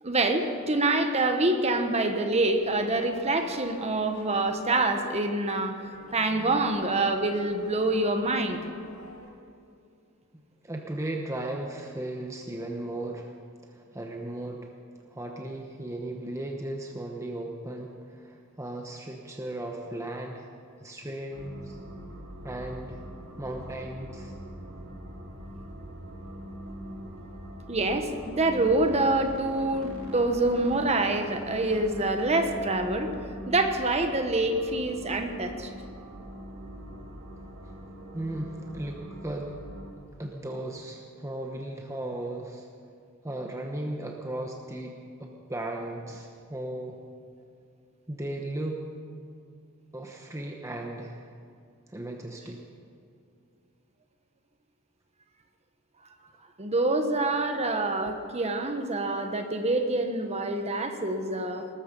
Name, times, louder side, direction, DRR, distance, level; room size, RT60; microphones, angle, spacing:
voice 1, 0.0-8.6 27.7-33.1 33.5-35.7 56.6-61.7, right 2 dB, 30° right, 6 dB, 1.2 m, -26 dB
sound 1, 2.6-5.0 5.8-9.3, left 1 dB, 70° left, 2.3 m, -47 dB
voice 2, 10.6-13.3 13.7-14.7 15.1-20.5 20.8-21.8 22.4-23.0 23.4-24.3 38.1-39.5 40.2-42.7 43.2-47.0 48.1-48.8 49.9-51.3 51.9-52.6, right 1 dB, 15° right, 1 dB, 1.0 m, -36 dB
sound 2, 21.3-39.9, equal, 70° right, 2.5 m, -42 dB
20.0 x 13.5 x 5.4 m, 2.4 s
head